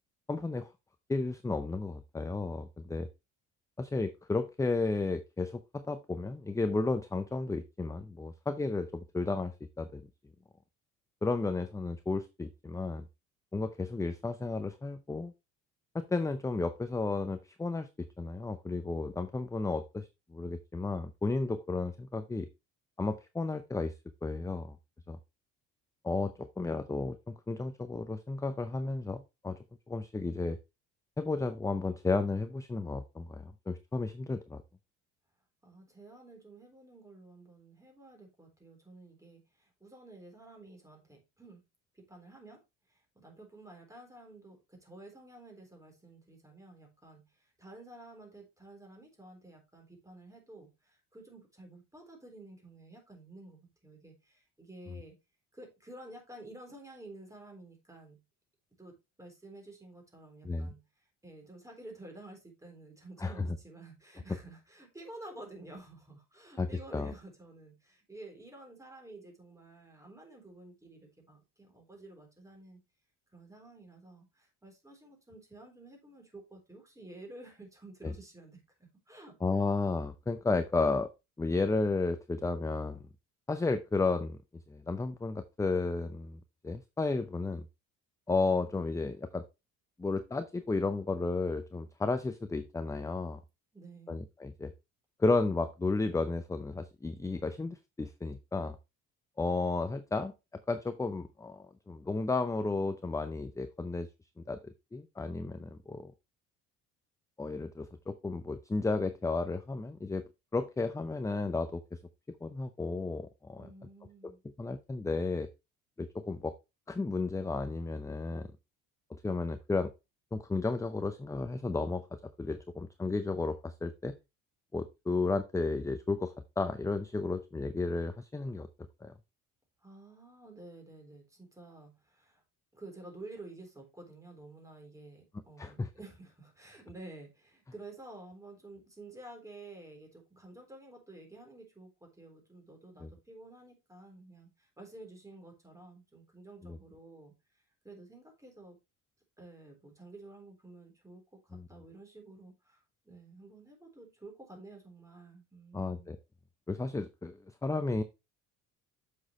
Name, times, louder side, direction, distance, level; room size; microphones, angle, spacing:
voice 1, 0.3-0.7 1.1-3.1 3.8-10.0 11.2-13.1 13.5-15.3 15.9-22.5 23.0-23.9 24.2-24.8 25.1-25.2 26.0-29.6 29.9-30.6 31.2-34.6 60.4-60.7 63.2-63.3 66.6-67.1 78.0-78.1 79.4-81.1 81.4-83.1 83.5-84.4 84.7-87.6 88.3-89.4 90.0-93.4 94.1-94.7 95.2-98.8 99.4-100.3 100.7-104.1 104.4-106.1 107.4-110.2 110.5-112.0 112.4-113.7 114.2-114.3 114.6-115.5 116.0-116.5 116.9-118.5 119.2-119.9 120.3-122.1 122.4-124.1 124.7-128.7 129.0-129.1 135.6-135.9 143.0-143.1 146.6-146.8 151.5-151.6 155.7-156.2 156.7-158.0, left 3 dB, 10° left, 0.5 m, -33 dB
voice 2, 35.6-41.6 41.9-42.6 42.9-55.1 55.5-58.2 58.8-72.8 73.3-79.7 93.7-94.3 113.6-114.4 129.8-132.4 132.7-147.3 147.8-148.8 149.4-156.1, right 2 dB, 10° right, 3.7 m, -51 dB
7.3 x 6.5 x 3.1 m
cardioid pair, 100°, 33 cm